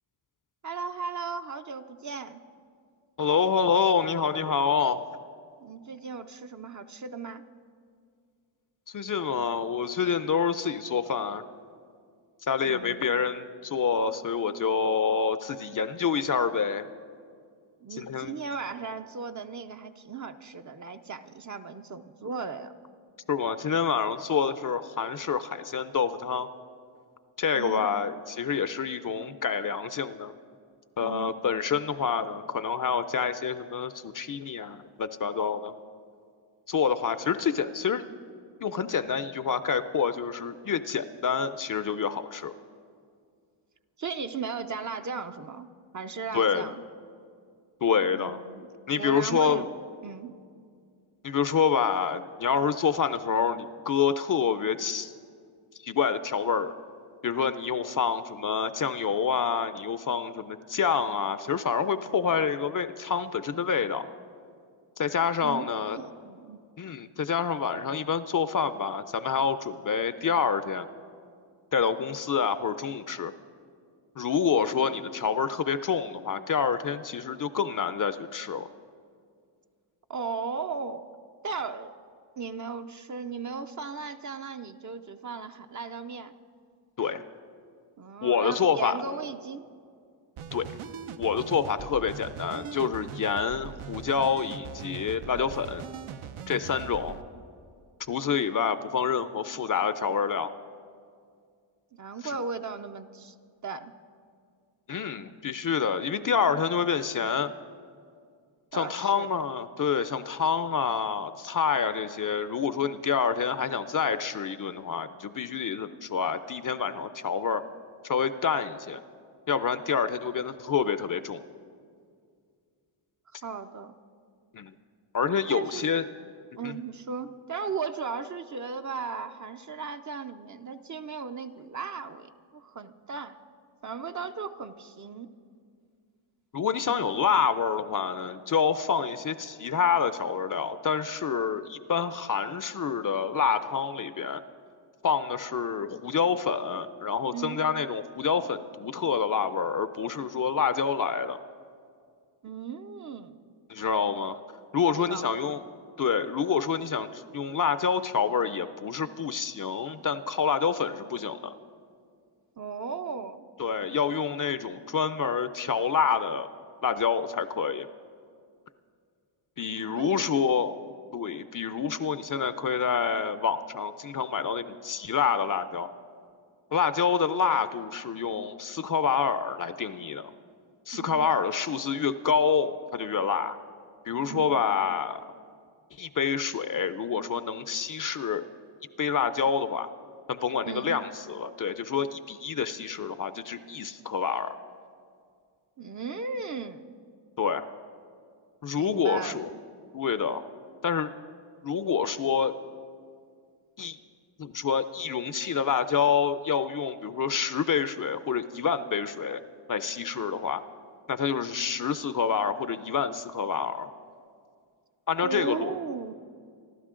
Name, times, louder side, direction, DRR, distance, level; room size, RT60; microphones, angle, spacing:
voice 1, 0.6-2.4 5.6-7.4 12.6-13.1 17.8-22.7 27.5-27.9 31.0-31.3 44.0-46.8 48.1-48.7 48.9-49.7 50.0-50.3 65.4-66.6 80.1-81.1 81.4-81.9 82.4-86.3 88.0-89.7 96.6-97.2 102.0-103.3 103.6-103.9 108.7-109.3 123.4-123.9 125.5-125.9 126.6-133.4 133.8-135.3 147.3-147.6 152.4-153.4 155.0-155.3 162.6-163.5 169.7-170.5 180.9-181.2 184.3-184.6 190.6-191.0 195.8-196.9 198.8-199.6 215.2-216.1, right 5 dB, 40° right, 9 dB, 0.5 m, -36 dB
voice 2, 3.2-5.1 8.9-11.4 12.5-16.9 17.9-18.4 23.3-26.5 27.4-30.3 31.0-35.7 36.7-38.0 38.6-42.5 46.3-46.7 47.8-48.4 48.9-49.7 51.2-55.1 55.8-56.7 57.2-64.0 65.0-66.0 66.8-70.9 71.7-73.3 74.2-78.7 87.0-87.2 88.2-89.0 90.5-90.8 91.2-95.8 96.5-97.1 98.1-100.5 102.3-102.4 104.9-107.5 108.7-117.6 118.0-119.0 119.5-121.4 124.5-124.7 125.1-126.0 126.6-126.7 136.5-144.4 145.0-151.4 153.7-154.4 154.7-155.6 156.0-161.5 163.6-166.5 166.8-167.9 169.6-170.7 171.1-175.9 176.7-180.3 180.9-183.6 184.1-185.2 186.0-188.4 189.0-189.9 190.3-194.6 197.4-197.7 198.6-199.5 199.9-200.4 200.8-201.1 201.6-202.6 203.8-204.0 204.4-209.4 209.7-210.6 211.1-213.9 215.1-215.7, left 7 dB, 45° left, 13 dB, 0.5 m, -27 dB
sound 1, 90.4-97.2, right 7 dB, 80° right, 0.8 m, -41 dB
28.0 x 12.0 x 3.7 m, 2.2 s
wide cardioid pair, 130°, 49 cm